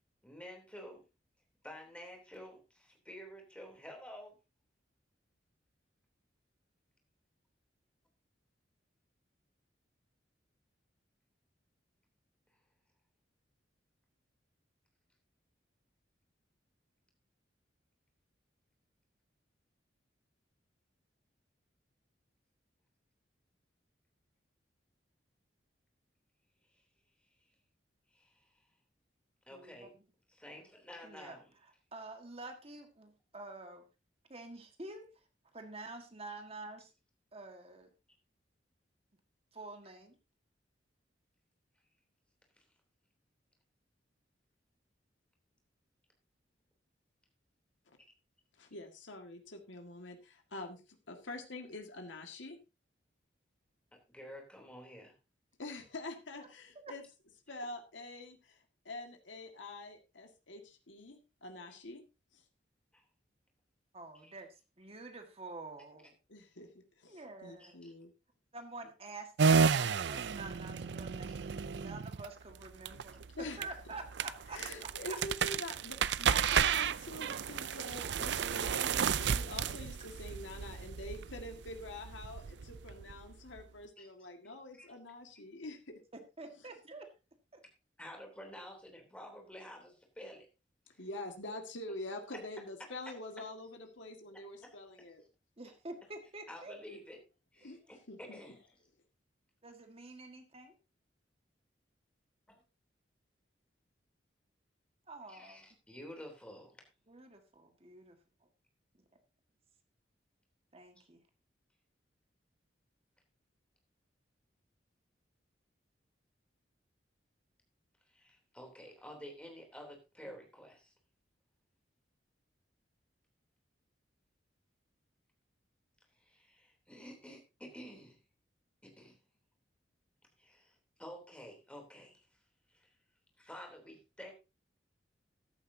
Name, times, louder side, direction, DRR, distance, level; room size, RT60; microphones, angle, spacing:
voice 1, 0.2-1.0 1.6-4.3 28.1-28.5 29.5-29.9 30.3-31.5 42.6-42.7 54.1-55.1 57.5-57.6 62.9-63.0 64.2-64.3 67.6-67.9 84.8-84.9 88.0-90.5 90.9-91.0 94.6-94.7 96.5-97.2 97.5-98.6 102.5-102.6 105.3-106.9 118.1-120.9 126.1-128.2 128.8-129.1 130.4-132.3 132.7-132.9 133.4-134.3, equal, 5° left, 2 dB, 3.2 m, -50 dB
voice 2, 29.5-29.9 31.0-31.4 31.9-33.9 34.3-35.1 35.5-36.9 37.3-37.9 39.5-40.1 56.8-56.9 63.9-64.5 64.8-66.2 67.1-67.8 68.5-75.2 86.1-87.1 87.5-87.6 95.6-96.8 99.6-100.8 105.1-105.7 107.1-108.2 110.7-111.2, right 2 dB, 30° right, 5 dB, 1.7 m, -48 dB
voice 3, 48.6-50.8 51.1-52.6 55.6-57.0 57.5-58.6 58.9-62.0 62.3-62.4 66.3-68.1 73.4-73.6 74.5-86.0 91.0-95.2 97.6-97.8 98.1-98.4, left 2 dB, 90° left, 4 dB, 1.9 m, -46 dB
sound 1, 69.4-83.6, right 6 dB, 65° right, 0.5 m, -33 dB
14.0 x 11.5 x 2.8 m, 0.29 s
head